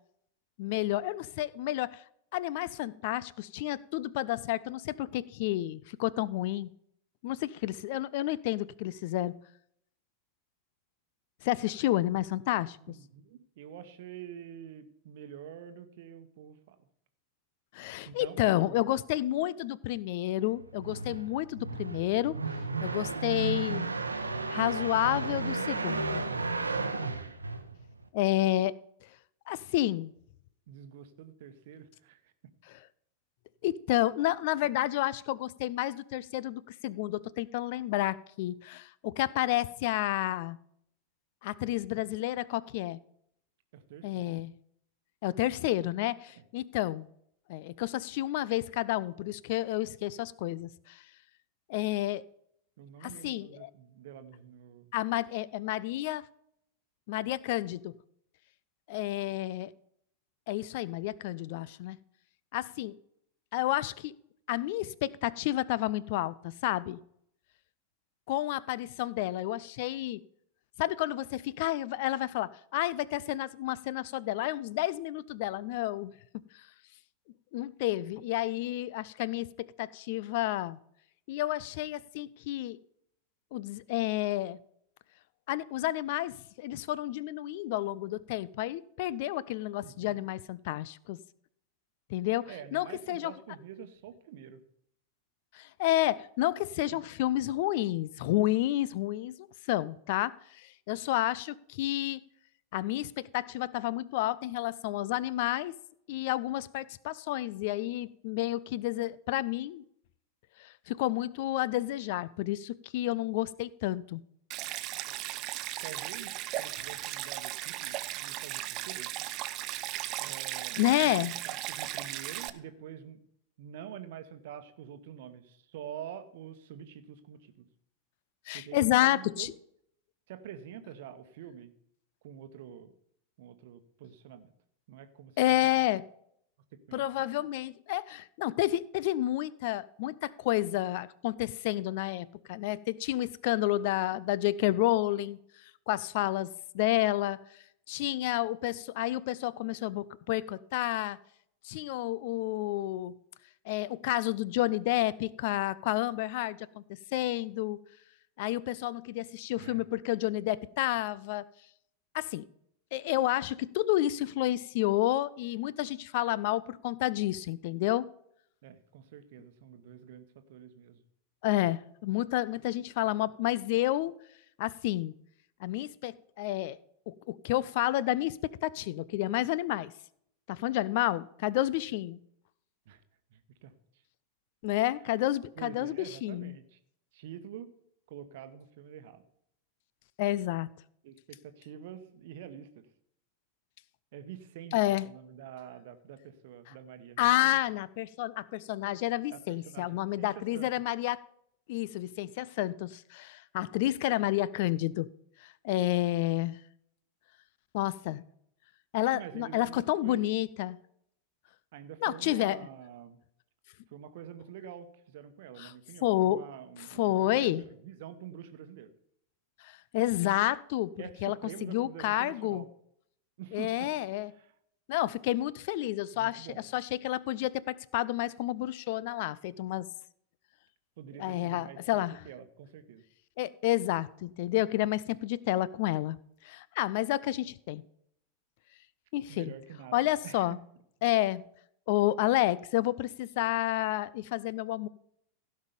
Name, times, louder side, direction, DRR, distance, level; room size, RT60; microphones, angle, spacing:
voice 1, 0.6-2.0 2.3-6.7 7.2-9.3 11.4-12.8 17.7-22.3 22.8-23.9 24.5-26.3 28.1-28.7 29.5-30.1 33.6-40.6 41.4-43.0 44.0-44.5 45.2-47.1 47.5-51.0 51.7-52.2 53.0-53.7 54.9-56.2 57.1-57.9 58.9-59.7 60.5-62.0 62.5-62.9 63.5-64.1 64.5-67.0 68.3-70.2 70.8-76.1 77.5-80.8 81.3-82.8 83.5-84.6 85.5-91.2 92.1-93.3 95.5-99.3 99.7-102.2 102.7-105.7 106.1-109.8 110.6-114.2 120.8-121.4 128.5-129.5 135.4-136.0 136.9-145.4 145.9-147.4 147.9-151.2 151.6-153.2 153.7-156.8 157.1-157.8 158.4-161.4 162.1-162.5 162.9-168.1 171.4-174.1 174.6-175.1 175.6-176.8 177.1-179.9 180.5-182.2 184.6-186.5 190.2-190.7 194.7-195.1 197.2-201.2 201.7-205.1 205.6-206.6 207.7-208.2 208.9-210.8 212.0-212.6 215.6-215.7 216.0-216.4 217.0-217.6 219.6-220.9 221.2-221.4 221.6-222.7 223.5-224.3 224.9-226.5 226.7-229.9 231.2-232.1 233.4-236.2 236.4-237.8 239.1-239.5 239.9-240.6 241.0-241.4 241.9-244.9, left 15 dB, 50° left, 20 dB, 0.4 m, -30 dB
voice 2, 12.8-16.8 18.1-18.9 19.1-19.5 30.7-32.3 34.8-34.9 43.7-44.3 46.3-46.4 52.8-54.9 89.8-90.3 92.5-94.6 115.8-119.1 120.2-123.2 123.6-127.7 128.5-129.5 130.3-131.7 132.2-132.9 133.4-134.5 134.9-135.4 135.6-135.7 136.9-137.3 159.6-159.8 168.6-171.0 182.9-183.0 183.3-183.7 185.6-186.8 187.1-187.7 188.1-189.2 191.0-192.9 194.1-197.6 198.9-199.0 199.3-200.7 209.1-210.3 211.7-213.2 213.9-218.9 221.0-222.7 223.4-223.9 224.3-224.5 226.1-226.7 231.0-233.0 239.3-240.6, right 9 dB, 55° right, 10 dB, 1.0 m, -47 dB
sound 1, 20.5-28.1, right 3 dB, 80° right, 0.8 m, -34 dB
Stream, 114.5-122.5, right 15 dB, 40° right, 0.6 m, -36 dB
16.0 x 5.4 x 5.3 m, 0.71 s
figure-of-eight pair, 90°, 0 cm